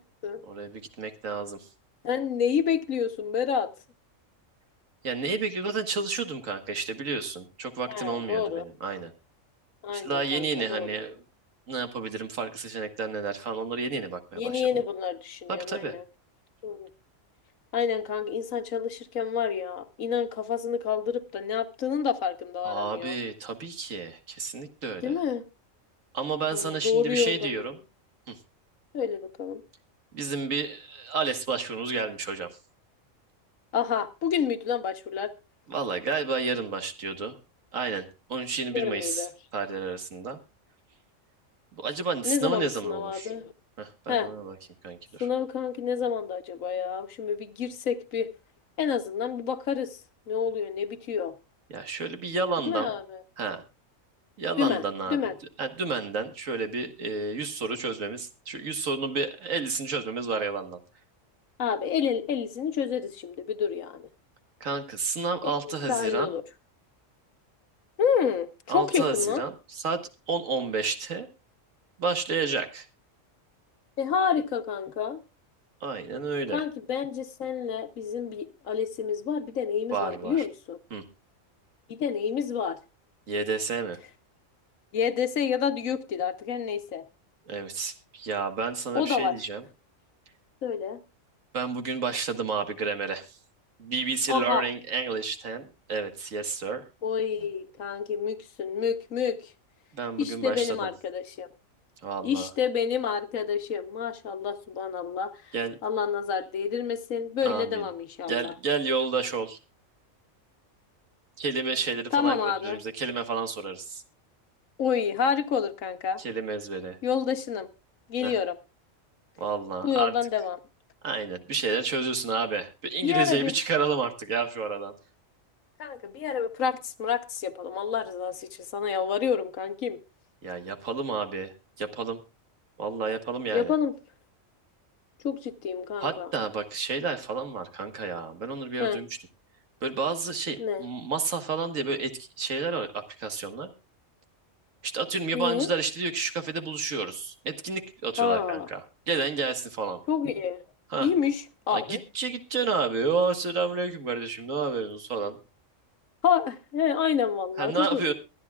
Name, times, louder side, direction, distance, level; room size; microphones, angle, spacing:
voice 1, 0.5-1.6 5.0-9.1 9.9-11.2 11.7-14.6 15.5-16.0 22.6-25.2 26.1-27.7 28.3-28.4 30.1-32.6 35.7-37.4 37.7-39.3 39.5-40.4 41.8-43.3 43.8-44.6 44.8-45.3 51.7-52.9 53.4-53.6 54.4-55.2 55.6-60.8 64.6-66.3 68.7-70.0 70.3-71.3 72.0-72.9 75.8-76.6 79.9-80.5 80.9-81.0 83.3-84.0 87.5-89.6 91.5-93.4 93.8-96.8 99.9-100.9 102.0-102.5 105.5-105.8 107.4-107.9 108.3-109.6 111.4-114.0 116.2-117.0 118.2-118.3 119.4-120.1 121.0-124.9 130.4-132.2 132.8-133.7 136.0-139.1 139.8-143.7 144.8-148.8 149.1-150.0 150.9-151.1 151.7-155.4 157.6-158.1, right 4 dB, 90° right, 1.9 m, -30 dB
voice 2, 2.0-3.7 7.9-8.6 9.8-11.0 14.4-16.0 16.6-16.9 17.7-23.2 25.0-25.4 26.5-27.7 28.9-29.6 33.7-35.3 38.7-39.3 42.2-43.5 44.1-44.3 45.2-48.3 48.8-50.0 50.3-51.3 52.7-53.2 54.6-55.3 61.6-64.1 65.4-66.4 68.0-69.4 74.0-75.2 76.5-80.8 81.9-82.8 84.9-87.0 88.9-89.3 90.6-91.0 94.3-94.6 97.0-99.5 100.2-101.5 102.2-105.5 105.8-108.5 112.1-112.8 114.8-116.2 117.0-117.7 118.1-118.6 119.8-120.6 123.0-123.5 125.8-130.0 133.5-133.9 135.2-136.3 138.8-139.0 140.6-140.8 145.3-145.7 148.2-148.7 150.1-150.6 151.0-152.0 156.2-158.1, left 7 dB, 85° left, 1.4 m, -28 dB
23.0 x 10.5 x 2.3 m
omnidirectional pair, 1.3 m